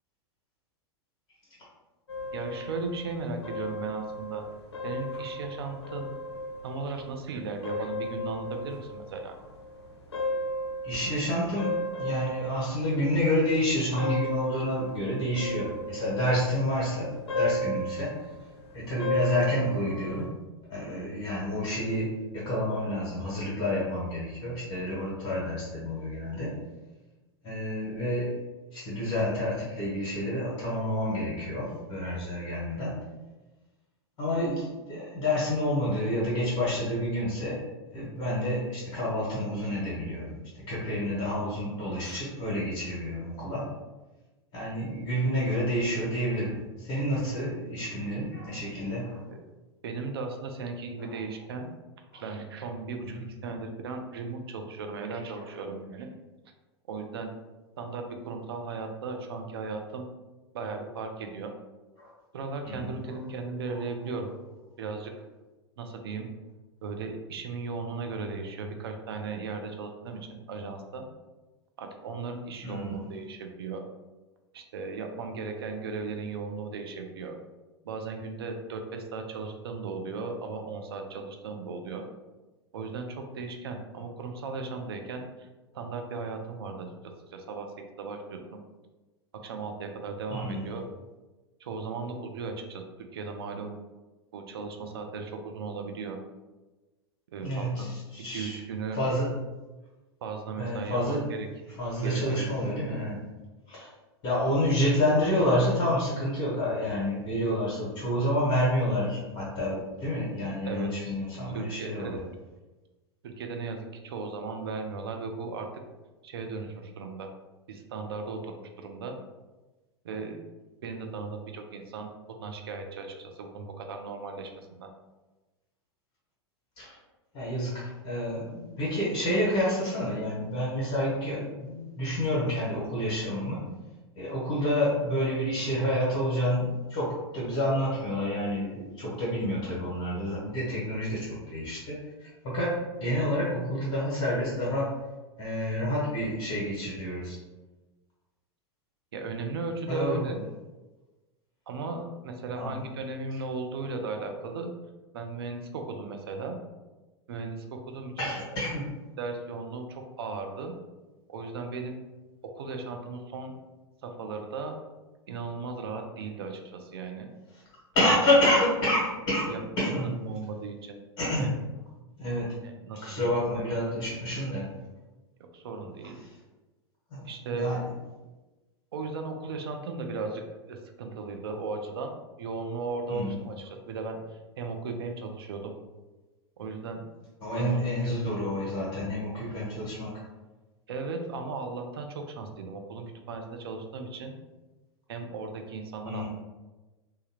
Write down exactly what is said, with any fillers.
Ya şöyle bir şey merak ediyorum ben aslında. Senin iş yaşantın tam olarak nasıl ilerliyor? Bana bir gününü anlatabilir misin mesela? İş yaşantım yani aslında gününe göre değişir. Hangi gün olduğuna göre değişiyor. Mesela dersim varsa, ders günümse e tabii biraz erken okula gidiyorum. Ee, yani o şeyi yakalamam lazım. Hazırlıklar yapmam gerekiyor. İşte laboratuvar derslerim oluyor genelde. Ee, ve işte düzen, tertiple ilgili şeyleri tamamlamam gerekiyor öğrenciler gelmeden. Ama dersimin olmadığı ya da geç başladığı bir günse e, ben de işte kahvaltımı uzun edebiliyorum. İşte köpeğimle daha uzun dolaşıp öyle geçirebiliyorum okula. Yani gününe göre değişiyor diyebilirim. Senin nasıl iş günlerin ne şekilde? Benim de aslında seninki gibi değişken. Ben son bir buçuk iki senedir falan remote çalışıyorum, evden çalışıyorum yani. O yüzden standart bir kurumsal hayatta şu anki hayatım bayağı bir fark ediyor. Buralar Hı kendi hı. rutinimi kendim belirleyebiliyorum. Birazcık nasıl diyeyim, böyle işimin yoğunluğuna göre değişiyor. Birkaç tane yerde çalıştığım için ajansta artık onların iş yoğunluğu Hmm. değişebiliyor. İşte yapmam gereken görevlerin yoğunluğu değişebiliyor. Bazen günde dört beş saat çalıştığım da oluyor ama on saat çalıştığım da oluyor. O yüzden çok değişken ama kurumsal yaşamdayken standart bir hayatım vardı açıkçası. İşte sabah sekizde başlıyorsun, akşam altıya kadar devam Hmm. ediyor. Çoğu zaman da uzuyor açıkçası. Türkiye'de malum bu çalışma saatleri çok uzun olabiliyor. Ee, haftanın Evet. iki üç günü Fazla fazla evet, mesai fazla yapmak gerek fazla çalışma gerekebiliyor. oluyor değil mi? Evet. Ya onu ücretlendiriyorlarsa tamam sıkıntı yok ha. Yani veriyorlarsa çoğu zaman vermiyorlar hatta değil mi? Yani yanlış Evet, bilmiyorsam öyle şeyler Türkiye'de oluyor. Türkiye'de ne yazık ki çoğu zaman vermiyorlar ve bu artık şeye dönüşmüş durumda. Bir standarda oturmuş durumda. Ve benim de tanıdığım birçok insan bundan şikayetçi açıkçası bunun bu kadar normalleşmesinden. Ya yazık. Ee, peki şeyle kıyaslasana yani ben mesela ke- düşünüyorum kendi okul yaşamımı. Ee, okulda böyle bir iş yeri hayatı olacağını çok da bize anlatmıyorlar yani çok da bilmiyor tabii onlar da. Bir de teknoloji de çok değişti. Fakat genel olarak okulda daha serbest, daha e, rahat bir şey geçiriyoruz. Ya önemli ölçüde öyle Ee, ama mesela hangi dönemimle olduğuyla da alakalı. Ben mühendislik okudum mesela. Mühendislik okuduğum için ders yoğunluğum çok ağırdı. O yüzden benim okul yaşantımın son safhaları da inanılmaz rahat değildi açıkçası yani. Ee, Yapacak planım olmadığı için Evet. e, nasıl Kusura diyeyim, bakma biraz da üşütmüşüm de. yok sorun değil. İşte Yani o yüzden okul yaşantım da birazcık e, sıkıntılıydı o açıdan. Yoğunluğa orada hmm. alıştım açıkçası. Bir de ben hem okuyup hem çalışıyordum. O yüzden O en, zaman en zoru o zaten. Hem okuyup hem çalışmak. evet ama Allah'tan çok şanslıydım. Okulun kütüphanesinde çalıştığım için hem oradaki insanlara Hmm.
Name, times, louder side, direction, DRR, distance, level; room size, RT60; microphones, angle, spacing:
sound 1, 2.1-20.3, left 1 dB, 65° left, 0.5 m, -35 dB
voice 1, 2.3-4.4 4.8-6.1 6.6-9.4 49.3-49.4 49.8-51.7 52.1-56.1 56.9-57.3 57.8-60.1 60.5-61.5 62.3-64.3 64.8-65.1 65.8-66.3 66.8-71.1 71.8-73.8 74.5-77.4 77.8-82.0 82.7-85.5 85.7-87.7 88.0-88.6 89.4-90.9 91.6-92.8 93.1-93.7 94.3-96.2 97.3-98.0 98.3-99.0 100.2-101.5 102.0-102.7 110.7-111.1 111.5-112.2 113.2-115.7 116.2-117.3 117.7-119.2 120.0-120.4 120.8-124.9 149.1-150.5 151.7-154.7 155.1-156.6 157.3-158.6 159.2-160.7 161.3-162.0 162.5-163.5 164.0-164.8 165.3-167.3 168.0-168.1 169.5-171.0 171.4-171.5 172.6-173.7 175.5-176.2 177.2-177.7 178.9-185.7 186.6-187.0 187.5-188.2 190.9-194.4 195.1-196.3, right 4 dB, 60° right, 4 dB, 0.5 m, -36 dB
voice 2, 10.8-18.2 18.7-20.3 20.7-26.6 27.4-28.3 28.7-33.0 34.2-37.6 37.9-43.7 44.5-49.2 51.0-51.2 52.1-52.2 53.0-53.2 62.0-62.1 62.6-62.9 72.6-73.1 90.3-90.7 97.4-98.6 98.9-99.3 100.6-101.3 101.8-103.2 103.7-103.9 104.2-112.2 126.8-127.0 127.3-133.7 134.1-144.9 145.4-147.4 149.9-150.2 152.5-152.7 158.2-158.8 167.9-170.1 171.2-171.5 172.2-172.5 173.0-174.7 177.1-177.8 183.1-183.4 187.4-190.2 196.0-196.3, left 1 dB, 35° left, -6 dB, 1.1 m, -29 dB
3.3 x 2.2 x 2.9 m, 1.1 s
figure-of-eight pair, 90°, 14 cm